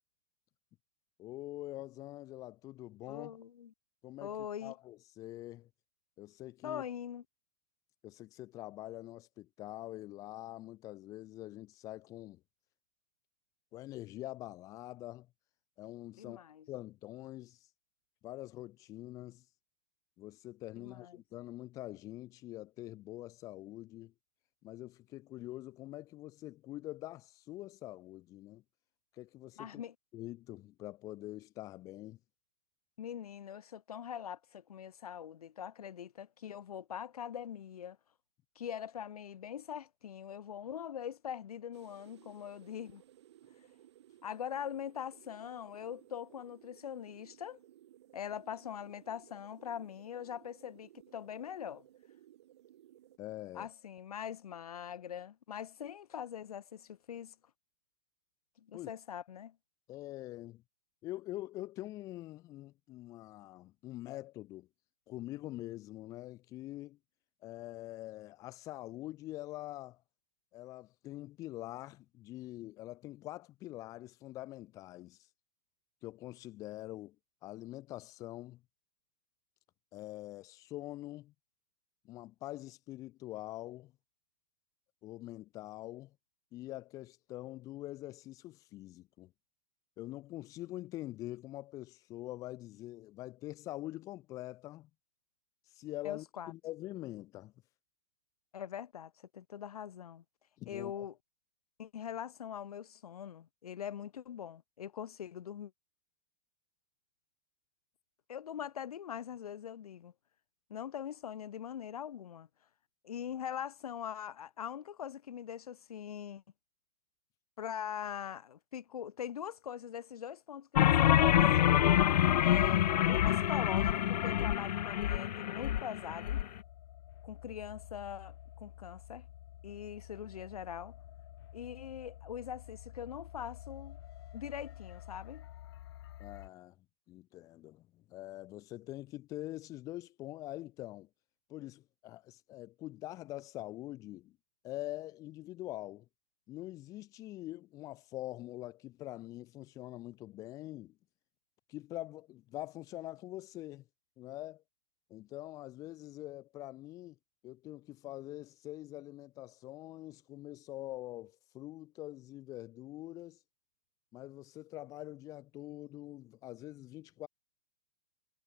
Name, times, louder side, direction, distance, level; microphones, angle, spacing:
voice 1, 1.2-3.3 4.0-4.4 4.6-5.7 6.2-6.8 8.0-12.4 13.7-15.3 15.8-17.6 18.2-19.4 20.2-24.1 24.6-28.6 29.2-29.8 30.1-32.2 53.2-53.7 58.7-58.9 59.9-60.6 61.0-64.7 65.1-67.0 67.4-70.0 70.5-75.2 76.0-77.2 77.4-78.6 79.9-81.3 82.0-83.9 85.0-86.1 86.5-89.3 90.0-94.9 95.8-97.5 100.6-101.0 136.2-136.8 137.1-141.1 141.5-144.4 144.6-146.1 146.5-151.0 151.7-153.8 154.2-154.6 155.1-157.2 157.4-163.4 164.1-167.3, left 16 dB, 15° left, 2.2 m, -45 dB
voice 2, 3.1-3.7 4.2-4.7 6.6-7.2 16.2-16.7 20.7-21.2 29.6-29.9 33.0-38.0 38.6-43.0 44.2-47.6 48.1-51.8 53.5-57.3 58.6-59.6 96.0-96.5 98.5-100.2 100.7-101.1 101.8-105.7 108.3-110.1 110.7-112.5 113.0-116.4 117.6-121.4 122.4-126.5 127.2-129.3 129.6-131.0 131.5-134.0 134.3-135.4, left 9 dB, 65° left, 1.8 m, -42 dB
sound 1, 41.7-53.2, right 12 dB, 45° right, 3.7 m, -60 dB
sound 2, 120.8-126.4, left 12 dB, 85° left, 0.4 m, -27 dB
sound 3, 125.9-136.5, left 13 dB, 40° left, 2.5 m, -50 dB
hypercardioid pair, 175°, 20 cm